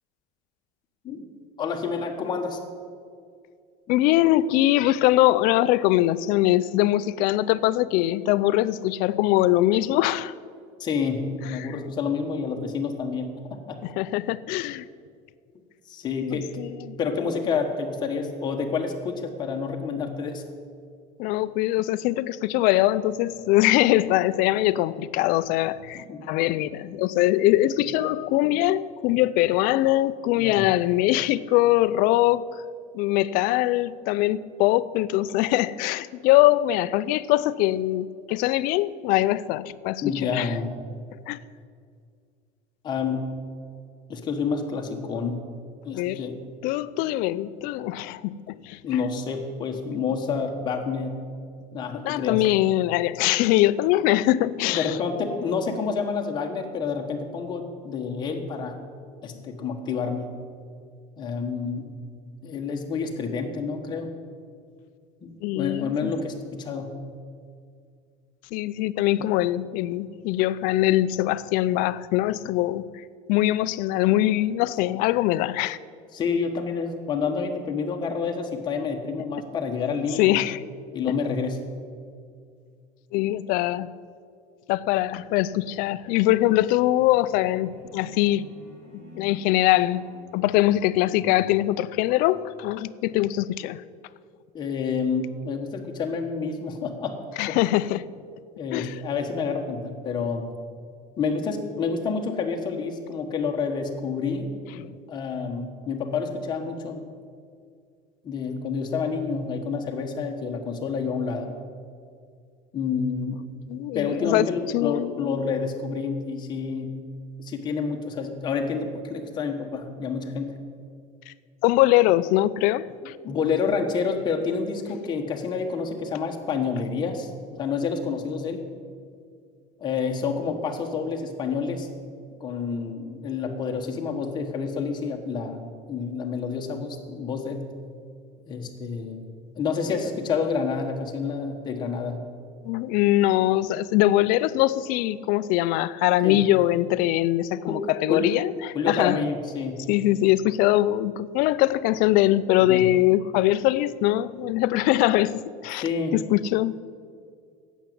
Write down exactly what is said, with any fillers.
Hola Jimena, ¿cómo andas? Bien, aquí buscando nuevas recomendaciones de música. ¿No te pasa que te aburres de escuchar como lo mismo? Sí, me aburre escuchar lo mismo y a los vecinos también. Sí, ¿qué, qué- Sí. pero qué música te gustaría o de cuál escuchas para no recomendarte de eso? No, pues, o sea, siento que escucho variado, entonces está, sería medio complicado. O sea, a ver, mira, o sea, he, he escuchado cumbia, cumbia peruana, cumbia de Ya. México, rock, metal, también pop. Entonces, yo, mira, cualquier cosa que, que suene bien, ahí va a estar, para escuchar. Ya, ya. Am, es que yo soy más clasicón. A ver, Este, tú, tú dime, tú. no sé, pues Mozart, Wagner. Nada, no te Ah, creas. también, Arias. Yo también. De repente, no sé cómo se llaman las de Wagner, pero de repente pongo de él para, este, como activarme. Am, él es muy estridente, ¿no? Creo. Bueno, o Sí, al menos sí, lo que he escuchado. sí, sí, también como el, el, el Johann, el Sebastian Bach, ¿no? Es como muy emocional, muy, no sé, algo me da. Sí, yo también es, cuando ando bien deprimido agarro de esas y todavía me deprimo más para llegar al límite Sí, y, y luego me regreso. sí, está, está para, para escuchar. Y por ejemplo, tú, o sea, así, en general, aparte de música clásica, ¿tienes otro género? ¿No? ¿Qué te gusta escuchar? Eh, me gusta escucharme a mí mismo. Este, a veces me agarro a cantar, pero me gusta, me gusta mucho Javier Solís, como que lo redescubrí. Am, mi papá lo escuchaba mucho de, cuando yo estaba niño, ahí con una cerveza y la consola y yo a un lado. Mm, pero O sea, últimamente es lo, lo su... redescubrí y sí, sí tiene mucho, o sea, ahora entiendo por qué le gustaba a mi papá y a mucha gente. son boleros, ¿no? Creo. Boleros rancheros, pero tiene un disco que casi nadie conoce que se llama Españolerías, o sea, no es de los conocidos de él. Eh, son como pasos dobles españoles con la poderosísima voz de Javier Solís y la, la, la melodiosa voz, voz de él. Este, no sé si has escuchado Granada, la canción la, de Granada. No, o sea, de boleros, no sé si, ¿cómo se llama? Jaramillo Sí, entre en esa como Ju- Julio, categoría. Julio Ajá. Jaramillo, sí, Sí, sí, sí, he escuchado una que otra canción de él, pero de de él. Javier Solís, ¿no? Es la primera vez que Sí, escucho.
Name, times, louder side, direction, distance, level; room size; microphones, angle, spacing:
voice 1, 1.6-2.6 10.8-13.3 13.7-13.8 15.9-16.5 17.0-20.4 25.9-26.2 30.4-30.7 40.0-40.7 42.8-43.2 44.1-45.4 45.8-46.4 48.8-51.2 51.7-52.4 54.6-58.8 59.2-60.3 61.2-61.9 62.4-64.1 65.2-66.9 76.1-80.4 80.9-81.6 94.5-97.2 97.5-97.6 98.6-100.4 101.2-104.5 105.1-107.0 108.2-111.5 112.7-113.4 113.9-116.9 117.4-120.5 123.2-128.6 129.8-131.9 132.4-137.6 138.5-139.2 139.5-142.2 146.2-146.4 147.7-147.8 148.1-148.3 148.7-149.8 152.6-152.9 155.8-156.2, left 5 dB, 25° left, 1.3 m, -28 dB
voice 2, 3.9-10.3 11.6-11.8 13.8-14.9 16.2-16.9 21.2-32.6 32.9-40.5 41.3-41.4 45.9-46.2 46.6-48.8 52.0-55.0 65.4-66.1 68.5-72.9 73.3-75.8 80.2-80.6 83.1-83.9 84.7-88.5 89.1-90.1 90.3-93.8 97.4-98.1 98.7-99.0 104.8-104.9 113.7-114.5 114.7-115.5 121.3-121.4 121.6-123.1 142.6-149.2 149.9-155.8 156.1-156.8, left 15 dB, 60° left, 0.4 m, -22 dB
sound 1, 86.8-92.7, left 1 dB, 65° right, 3.8 m, -47 dB
11.5 x 8.2 x 7.7 m
cardioid pair, 165°, 17 cm